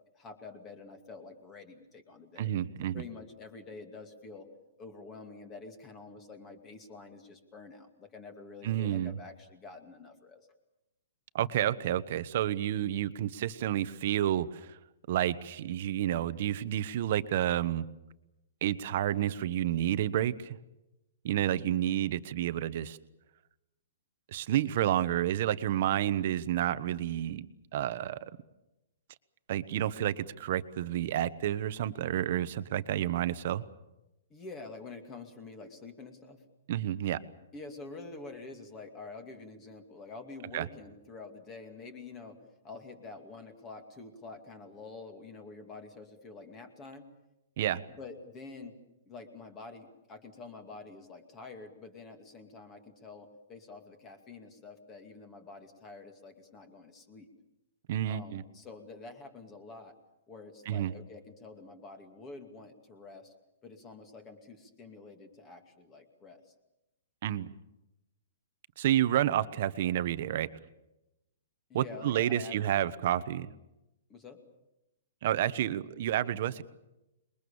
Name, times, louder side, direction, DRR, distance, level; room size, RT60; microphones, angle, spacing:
voice 1, 0.1-2.5 2.9-4.5 4.8-10.4 24.7-24.9 34.3-36.4 37.5-42.4 42.6-47.1 47.9-48.7 49.1-57.3 58.1-59.9 60.3-63.3 63.6-66.5 71.7-72.7 74.1-74.4, left 3 dB, 15° left, 7 dB, 2.4 m, -47 dB
voice 2, 2.4-3.0 8.6-9.1 11.3-14.8 15.1-17.8 18.6-20.6 21.2-23.0 24.3-27.4 27.7-28.2 29.5-33.6 36.7-37.2 40.5-40.6 47.6-47.8 57.9-58.4 60.7-60.9 67.2-67.5 68.8-70.5 71.7-73.5 75.2-76.6, right 12 dB, 45° right, 13 dB, 1.2 m, -30 dB
28.0 x 22.0 x 7.1 m, 0.93 s
hypercardioid pair, 170°, 0 cm